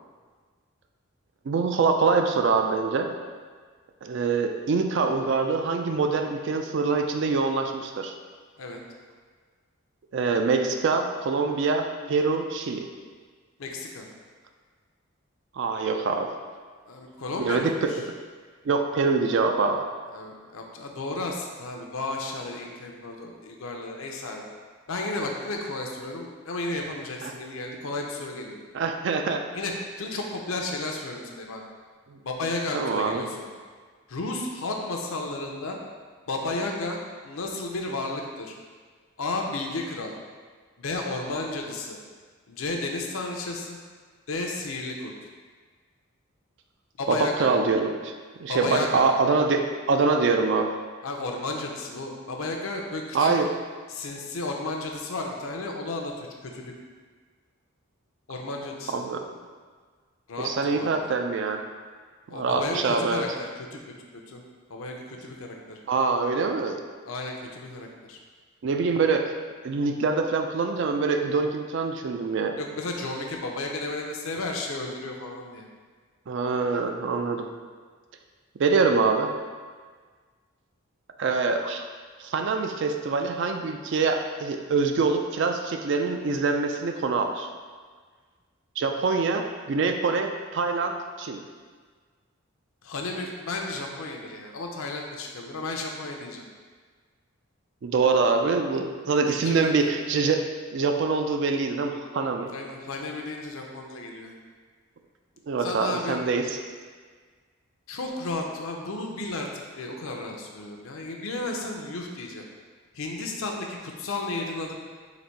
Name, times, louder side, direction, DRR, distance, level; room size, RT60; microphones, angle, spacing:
voice 1, 1.5-3.1 4.0-8.1 10.1-12.9 15.6-16.3 17.4-17.9 18.7-19.8 27.2-27.3 28.7-29.4 32.1-32.2 32.7-33.3 47.1-48.1 48.4-50.7 53.1-53.5 58.9-59.2 60.4-61.6 62.3-63.2 65.9-66.8 68.6-69.3 69.6-72.5 76.3-77.5 78.6-79.3 81.2-81.8 82.2-87.5 88.8-91.4 97.8-100.4 100.7-102.5 105.5-106.6, right 4 dB, 55° right, 5 dB, 0.3 m, -24 dB
voice 2, 13.6-14.1 16.9-18.0 20.1-24.4 24.9-28.6 29.5-31.6 32.2-33.5 34.1-35.8 36.3-37.0 37.2-38.5 39.2-40.1 40.8-42.0 42.5-43.8 44.3-45.1 47.0-47.5 48.5-49.1 51.0-53.3 53.9-56.7 58.3-59.0 60.3-60.9 62.3-63.7 64.3-64.4 64.7-65.8 67.1-68.2 72.6-75.7 92.8-96.4 99.4-99.9 102.5-104.4 105.6-106.2 107.9-112.5 112.9-114.7, left 2 dB, 70° left, 1 dB, 0.6 m, -33 dB
4.0 x 2.6 x 4.4 m, 1.5 s
head